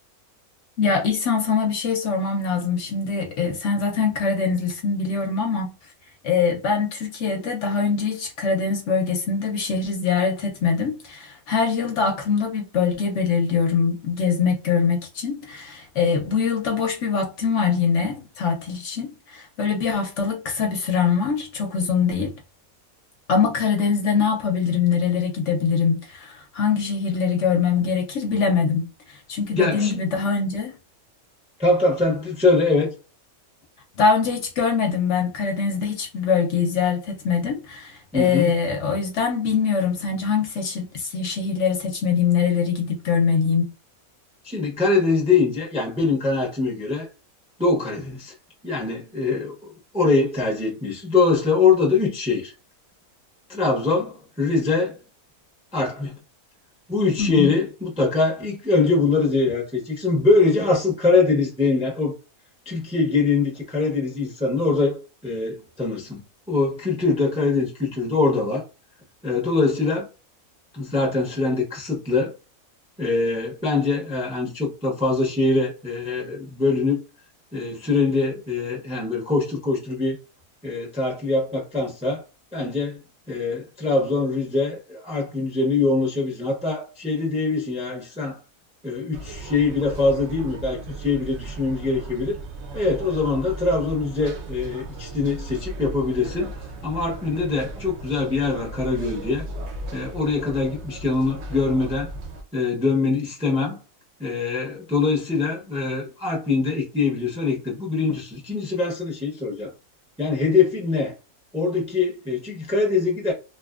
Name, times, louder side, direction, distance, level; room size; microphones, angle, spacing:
voice 1, 0.8-5.7 6.2-22.3 23.3-30.7 34.0-43.7 57.2-57.5, left 5 dB, 65° left, 0.8 m, -23 dB
voice 2, 29.6-30.0 31.6-32.9 38.1-38.5 44.4-47.1 47.6-48.3 48.6-52.5 53.5-55.0 55.7-56.2 56.9-62.1 62.7-68.6 69.2-70.1 70.7-72.3 73.0-77.0 77.5-80.2 80.6-82.2 82.5-83.0 83.3-88.4 88.8-92.4 92.7-96.5 96.8-99.5 99.9-102.1 102.5-103.8 104.2-109.7 110.2-111.1 111.5-113.3, left 3 dB, 10° right, 0.4 m, -23 dB
sound 1, 89.1-102.4, right 2 dB, 65° right, 0.7 m, -36 dB
2.7 x 2.4 x 2.3 m
omnidirectional pair, 1.5 m